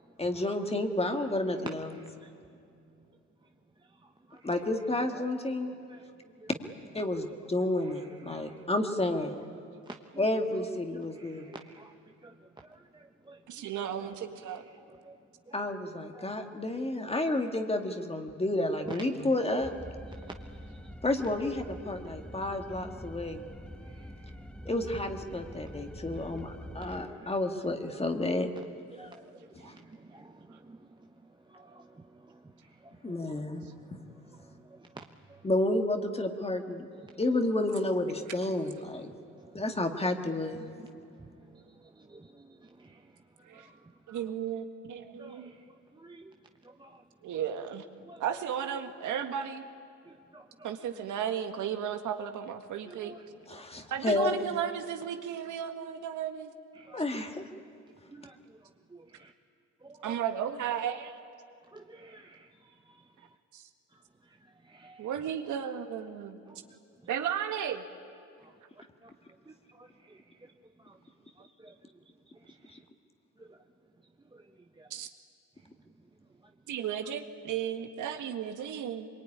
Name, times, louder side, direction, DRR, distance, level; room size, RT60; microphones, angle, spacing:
voice 1, 0.2-2.0 4.4-5.7 6.5-6.6 6.9-9.4 10.2-11.5 15.5-19.7 21.0-23.5 24.7-28.5 29.0-29.1 29.6-29.7 33.0-34.0 35.4-36.9 37.2-39.1 39.5-40.6 53.5-54.5 56.9-57.4 72.7-72.8, left 2 dB, 20° left, 5 dB, 2.0 m, -31 dB
voice 2, 11.3-11.9 12.2-12.3 12.7-12.8 13.3-13.4 15.1-15.2 25.5-25.6 27.1-27.3 28.9-29.2 30.1-30.3 31.5-31.8 35.0-35.1 42.1-42.2 45.2-45.5 46.0-46.3 46.8-46.9 48.1-48.2 50.1-50.4 52.9-53.2 56.8-57.0 58.1-58.3 59.2-59.3 59.8-60.1 61.7-62.4 64.7-65.0 69.8-69.9 71.4-71.7 74.8-74.9, right 2 dB, 15° right, 4 dB, 1.1 m, -50 dB
voice 3, 13.5-14.6 29.6-29.7 43.5-43.7 44.1-45.5 47.2-47.8 48.2-49.7 50.6-53.1 53.9-56.5 60.0-61.2 63.5-63.7 65.0-66.4 67.1-67.8 74.9-75.1 76.7-79.1, right 9 dB, 80° right, 7 dB, 1.9 m, -34 dB
sound 1, 19.6-27.0, equal, 5° left, 1.2 m, -45 dB
23.5 x 22.5 x 10.0 m, 2.5 s
cardioid pair, 90°, 30 cm